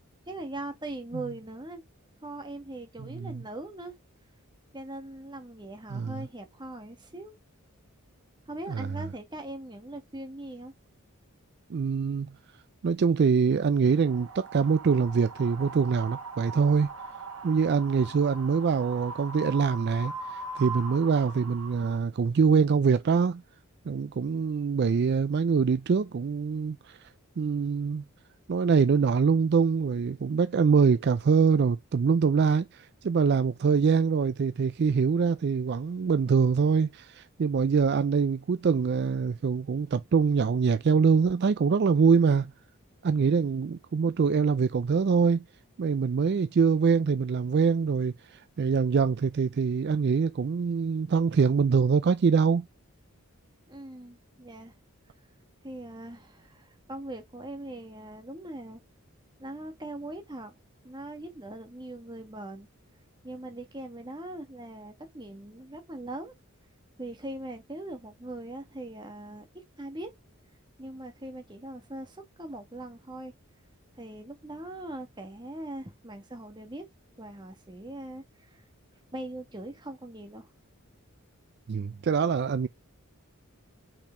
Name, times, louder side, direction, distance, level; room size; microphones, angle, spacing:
voice 1, 0.3-1.8 2.2-3.9 4.7-7.3 8.5-10.7 53.7-54.8 55.6-58.8 59.4-60.5 60.8-62.7 63.2-66.3 67.0-70.1 70.8-73.3 73.9-76.9 77.2-78.6 79.1-80.5, right 1 dB, 20° right, 1.3 m, -41 dB
voice 2, 3.0-3.4 5.9-6.1 8.7-8.9 11.7-12.3 12.8-16.9 17.4-23.4 23.9-27.1 27.4-28.0 28.5-42.5 43.0-45.4 45.8-52.7 81.7-82.7, right 5 dB, 50° right, 0.4 m, -24 dB
Wind, 13.9-22.0, right 3 dB, 85° right, 1.7 m, -41 dB
5.7 x 4.4 x 4.3 m
head